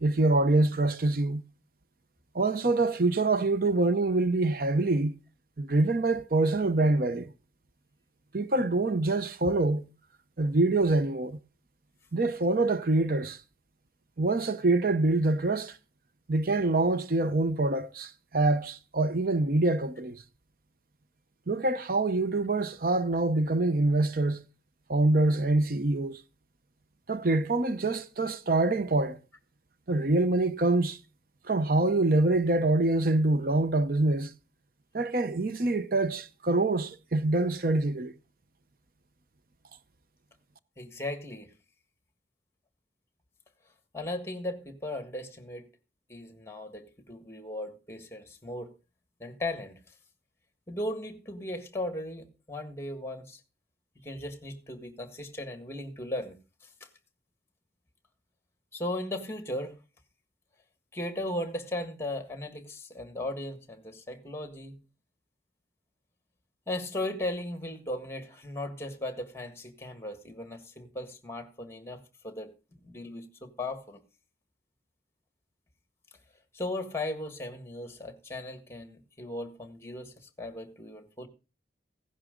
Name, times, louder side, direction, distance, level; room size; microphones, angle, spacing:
voice 1, 0.0-1.4 2.3-5.1 5.6-7.3 8.3-9.9 10.4-11.4 12.1-13.4 14.2-15.8 16.3-20.2 21.5-24.4 24.9-26.2 27.1-29.2 29.9-31.0 31.5-34.3 34.9-38.1, right 2 dB, 55° right, 0.7 m, -25 dB
voice 2, 40.8-41.5 43.9-45.7 46.1-48.7 49.2-49.8 50.7-53.4 54.0-56.4 56.8-56.9 58.7-59.7 60.9-64.8 66.7-74.0 76.5-81.3, left 1 dB, 15° left, 1.6 m, -37 dB
15.5 x 11.0 x 3.8 m
head